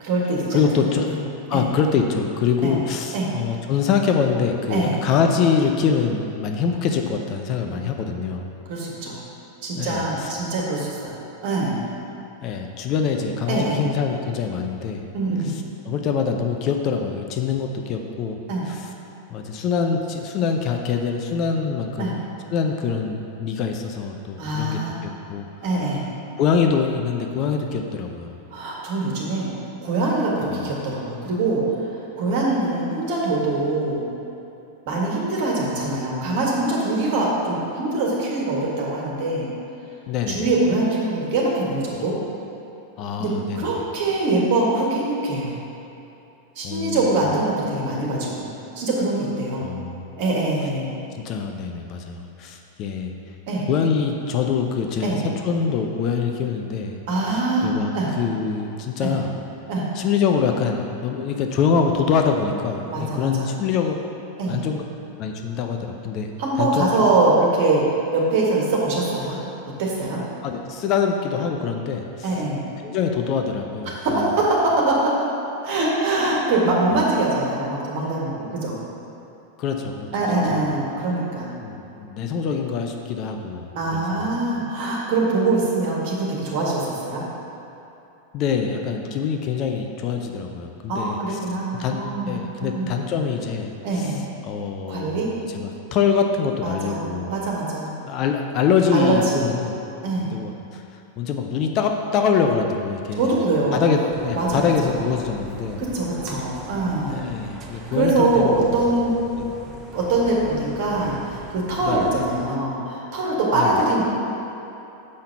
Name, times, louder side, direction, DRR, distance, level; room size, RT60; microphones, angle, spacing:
voice 1, 0.0-1.2 1.5-1.6 2.6-2.8 3.1-3.2 4.7-4.9 8.7-9.2 9.6-11.8 13.5-13.8 15.1-15.6 18.5-18.7 22.0-22.2 24.4-25.1 25.6-26.0 28.5-29.5 29.8-31.7 32.2-34.1 34.9-39.5 40.3-42.2 43.2-45.6 46.6-48.5 48.8-49.7 50.2-50.9 53.5-53.7 55.0-55.2 57.1-58.1 59.0-59.2 59.7-59.9 62.9-63.5 64.4-64.6 66.4-67.9 68.1-69.4 69.8-70.2 72.2-72.6 73.9-75.2 75.6-78.8 80.1-81.5 83.8-87.2 90.9-93.0 93.8-94.2 94.9-95.3 96.6-97.9 98.9-99.5 100.0-100.3 103.2-103.9 104.3-104.9 105.8-107.3 107.7-109.1 109.9-114.0, right 2 dB, 50° right, -3 dB, 1.8 m, -23 dB
voice 2, 0.5-1.2 1.5-8.4 9.8-10.3 12.4-15.0 15.4-18.4 18.7-18.9 19.3-22.2 22.5-25.5 26.4-28.4 30.5-30.7 40.1-40.5 43.0-43.7 46.6-47.3 49.6-50.0 51.1-53.1 53.7-57.0 57.3-59.3 59.9-63.9 64.5-64.8 65.2-66.9 70.4-72.4 72.8-74.3 79.6-80.1 80.5-80.7 81.6-84.3 88.3-91.4 91.7-92.0 92.3-94.1 94.4-95.2 95.5-97.4 98.0-99.8 100.2-100.8 101.2-103.3 103.7-105.8 107.1-108.8 109.4-109.5 111.8-112.2 113.5-113.8, left 6 dB, 40° left, 3 dB, 0.6 m, -24 dB
sound 1, 104.1-112.6, right 3 dB, 30° right, 0.8 m, -40 dB
6.4 x 5.7 x 5.9 m, 2.9 s
figure-of-eight pair, 90°, 0 cm